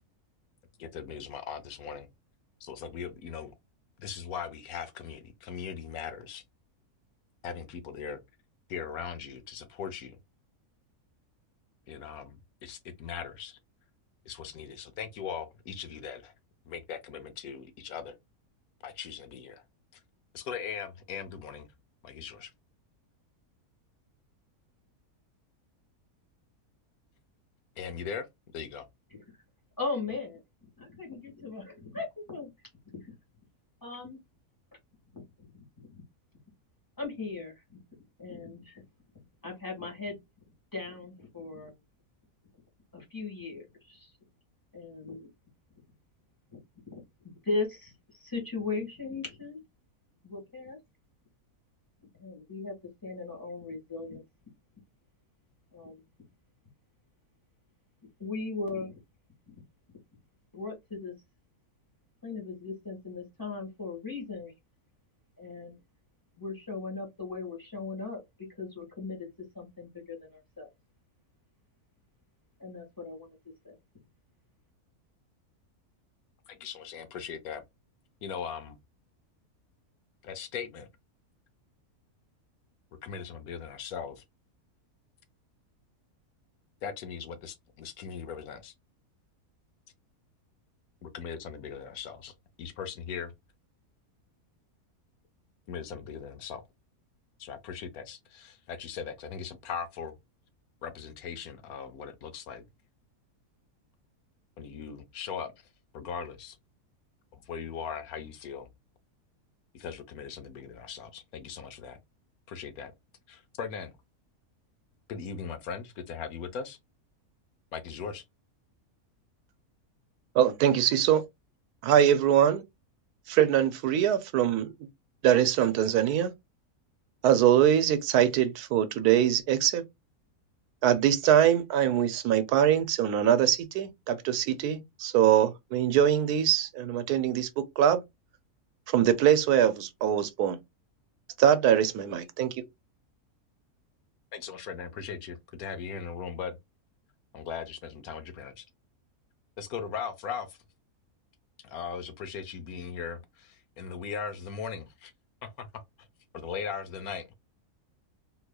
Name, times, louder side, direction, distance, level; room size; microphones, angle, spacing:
voice 1, 0.8-2.1 2.6-3.5 4.0-6.4 7.4-8.2 8.7-10.2 11.9-13.6 14.3-16.3 16.7-18.2 18.8-19.6 20.3-21.7 22.0-22.5 27.8-28.2 28.5-28.8 76.5-77.6 78.2-78.8 80.2-80.9 83.0-84.2 86.8-88.7 91.0-92.3 92.6-93.3 95.7-96.6 97.4-100.1 100.8-102.6 104.6-105.5 105.9-106.6 107.5-108.7 109.7-112.0 112.5-112.9 113.3-113.9 115.1-116.8 117.7-118.2 144.3-146.5 147.3-148.6 149.6-150.6 151.6-155.1 155.4-155.7 156.3-157.2, left 7 dB, 75° left, 1.1 m, -39 dB
voice 2, 29.8-32.5 32.9-33.1 33.8-34.2 35.1-35.2 35.5-35.6 37.0-37.8 38.2-38.8 39.4-40.2 40.7-41.7 42.9-44.1 44.7-45.3 46.5-46.6 46.9-49.6 50.2-50.8 52.2-52.7 53.0-54.2 55.7-56.0 58.2-58.9 59.5-59.6 60.5-61.1 62.2-64.5 65.4-65.7 66.4-68.2 68.6-69.3 69.5-70.7 72.6-73.3 73.6-73.7, left 3 dB, 15° left, 1.5 m, -38 dB
voice 3, 120.3-121.2 121.8-122.6 123.3-124.7 125.2-126.3 127.2-129.8 130.8-138.0 138.9-140.6 141.4-142.6, right 10 dB, 85° right, 1.2 m, -23 dB
3.8 x 3.0 x 2.2 m
omnidirectional pair, 1.6 m